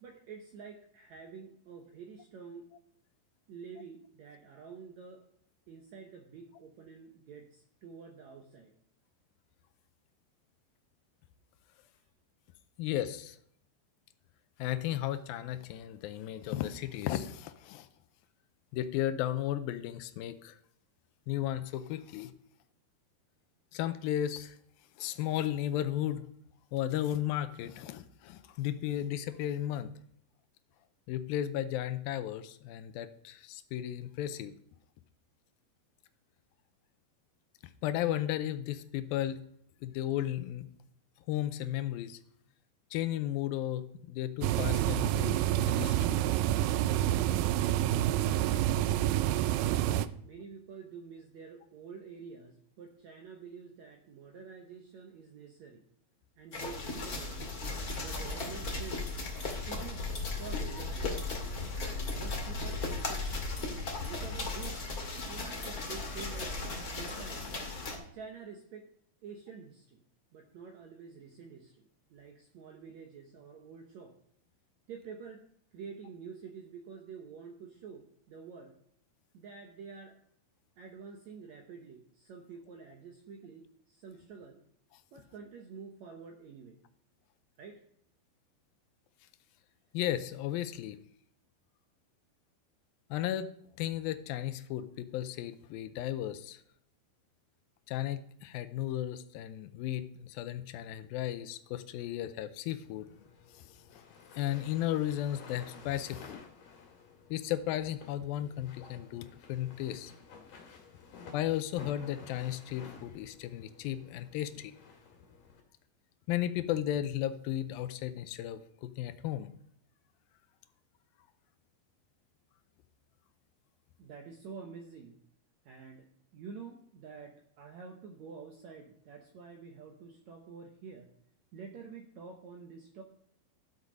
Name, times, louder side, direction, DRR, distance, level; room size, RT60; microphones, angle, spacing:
voice 1, 0.0-2.7 3.5-5.2 5.7-8.7 49.6-55.8 56.4-57.5 58.0-59.1 59.7-60.0 60.4-61.2 61.8-63.4 64.1-64.8 65.3-67.5 68.1-68.9 69.2-70.0 70.3-74.2 74.9-75.4 75.7-78.8 79.3-80.2 80.8-84.6 85.1-86.8 87.6-87.8 124.0-125.2 125.6-131.1 131.5-133.0, right 5 dB, 65° right, 3 dB, 1.9 m, -48 dB
voice 2, 12.8-13.4 14.6-17.9 18.7-20.6 21.3-22.3 23.7-24.6 25.0-26.3 26.7-29.9 31.1-34.5 37.8-39.5 39.8-40.7 41.3-42.2 42.9-46.2 89.9-91.0 93.1-93.5 93.8-96.6 97.9-103.1 103.5-103.6 104.3-106.4 107.3-110.1 111.3-114.7 116.3-119.5, left 12 dB, 90° left, 12 dB, 2.5 m, -34 dB
sound 1, 44.4-50.1, right 13 dB, 85° right, 2.3 m, -28 dB
sound 2, 56.5-68.0, left 3 dB, 30° left, 1.9 m, -36 dB
sound 3, 102.8-115.6, left 5 dB, 60° left, 3.5 m, -53 dB
12.0 x 8.2 x 5.2 m, 0.69 s
omnidirectional pair, 4.2 m